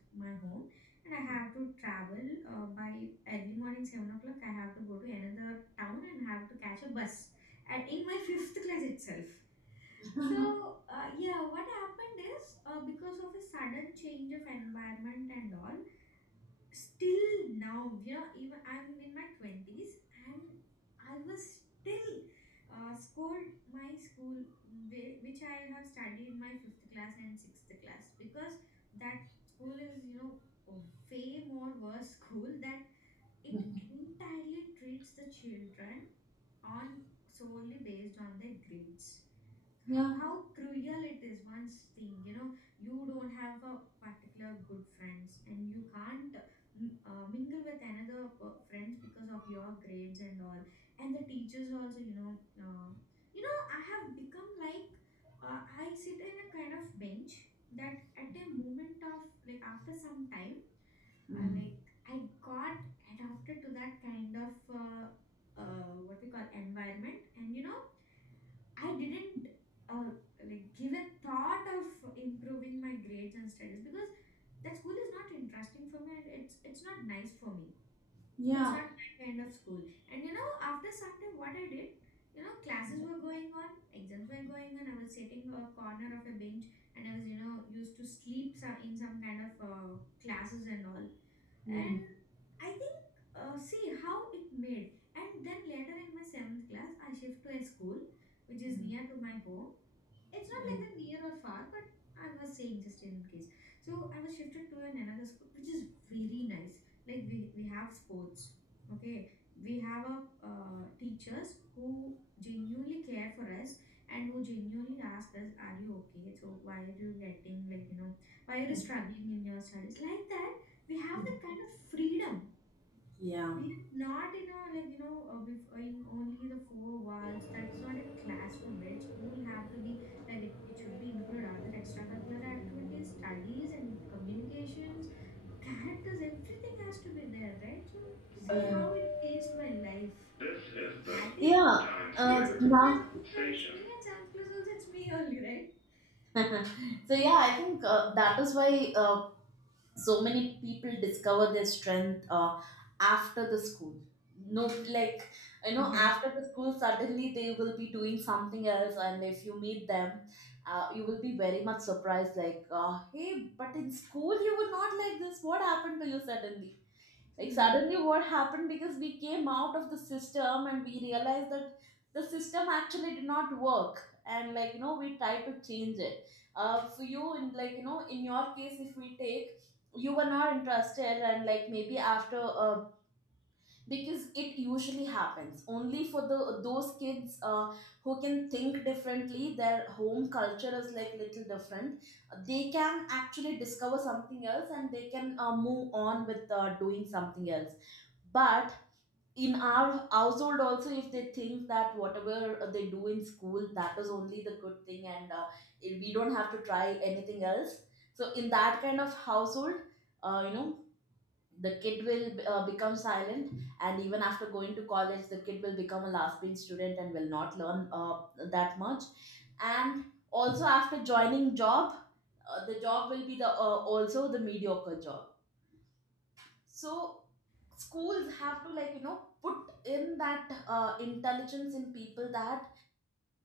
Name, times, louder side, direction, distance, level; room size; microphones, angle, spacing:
voice 1, 0.0-9.4 9.8-10.0 10.3-15.8 16.7-20.5 21.0-21.6 21.8-26.6 26.9-27.4 27.8-28.5 29.0-29.2 29.6-30.3 30.7-32.8 33.4-33.5 33.9-36.1 36.6-37.0 37.3-39.2 39.9-46.3 46.7-53.0 53.3-54.9 55.4-57.4 57.7-60.6 61.3-61.7 62.0-62.8 63.0-65.1 65.6-67.8 68.8-69.4 69.9-74.1 74.6-76.4 76.8-77.7 78.5-81.9 82.3-86.6 86.9-91.1 91.7-92.1 92.6-93.0 93.3-94.9 95.1-98.1 98.5-99.7 100.3-101.8 102.2-106.7 107.1-108.5 108.9-109.2 109.5-122.5 123.5-130.5 130.8-135.3 135.6-140.3 141.0-141.5 142.3-142.4 142.8-143.0 143.3-145.6 146.0-146.1 155.7-156.1 167.4-167.8 228.4-228.5, left 1 dB, 50° left, 1.1 m, -44 dB
voice 2, 10.0-10.5 33.5-33.8 39.9-40.2 49.5-49.6 61.3-61.7 78.4-78.8 91.7-92.0 98.7-98.9 100.6-100.8 118.7-118.8 121.2-121.3 123.2-123.6 138.4-138.8 141.0-141.9 142.1-143.0 146.3-149.3 150.0-154.0 154.4-166.7 167.4-171.8 172.1-179.5 179.9-182.9 183.9-198.0 198.3-198.8 199.4-207.8 208.2-209.8 210.2-210.7 211.6-220.0 220.3-222.0 222.4-225.2 226.4-226.5 226.8-227.2 227.9-232.8, right 2 dB, 15° right, 0.4 m, -33 dB
sound 1, 127.2-145.0, left 2 dB, 25° left, 0.7 m, -44 dB
3.2 x 2.5 x 3.1 m
head